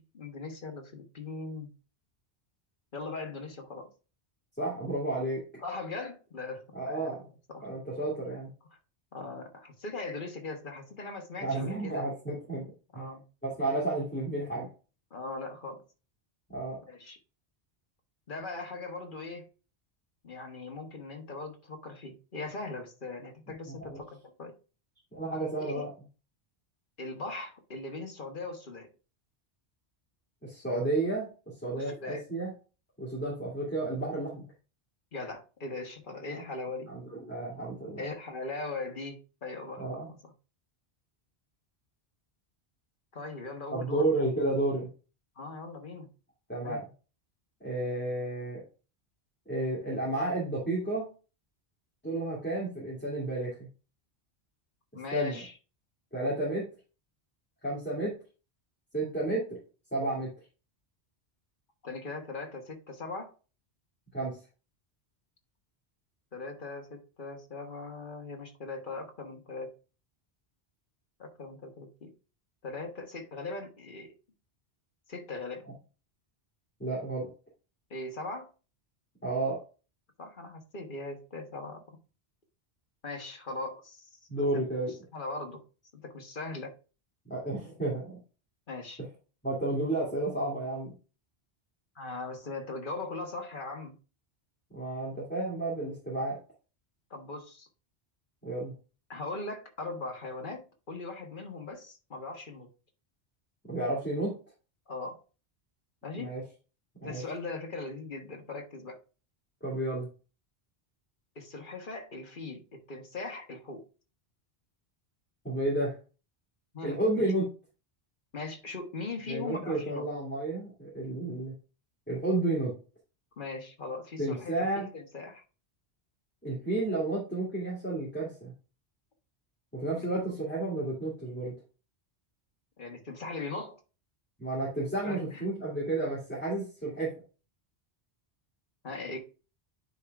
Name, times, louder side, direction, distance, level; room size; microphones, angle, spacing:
voice 1, 0.0-1.7 2.9-3.9 5.6-7.1 7.5-7.7 9.1-12.1 12.9-13.2 15.1-15.8 16.9-17.2 18.3-19.5 20.2-24.5 25.6-25.9 27.0-28.9 31.7-32.3 35.1-36.9 38.0-40.2 43.1-44.1 45.4-46.1 46.6-46.8 54.9-55.5 61.8-63.3 66.3-69.7 71.2-72.1 72.6-74.1 75.1-75.7 77.9-78.5 80.2-82.0 83.0-84.6 85.1-85.6 85.9-86.7 88.7-89.0 91.9-93.9 97.1-97.7 99.1-102.7 104.9-105.2 106.0-106.3 107.0-109.0 111.3-113.8 116.7-117.3 118.3-120.1 123.4-125.4 130.2-130.3 132.8-133.8 135.0-135.5 138.8-139.2, left 3 dB, 50° left, 1.5 m, -40 dB
voice 2, 4.6-5.4 6.7-7.2 7.6-8.5 11.4-13.1 13.4-14.7 16.5-16.8 23.7-24.0 25.1-25.9 30.4-31.3 31.6-32.5 33.0-34.5 36.3-36.4 36.9-38.1 39.8-40.1 43.7-44.9 46.5-46.8 47.6-48.6 49.5-51.1 52.0-53.7 55.1-55.4 56.1-56.6 57.6-58.1 58.9-59.6 59.9-60.3 64.1-64.4 76.8-77.3 79.2-79.6 84.3-84.9 87.3-88.2 89.4-90.9 94.7-96.4 98.4-98.7 103.7-104.3 106.2-106.4 107.0-107.2 109.6-110.1 115.4-115.9 116.8-117.4 119.3-121.5 122.1-122.7 124.2-124.8 126.4-128.5 129.7-131.5 134.4-137.1, right 2 dB, 10° left, 2.5 m, -31 dB
10.0 x 4.6 x 2.4 m
omnidirectional pair, 1.1 m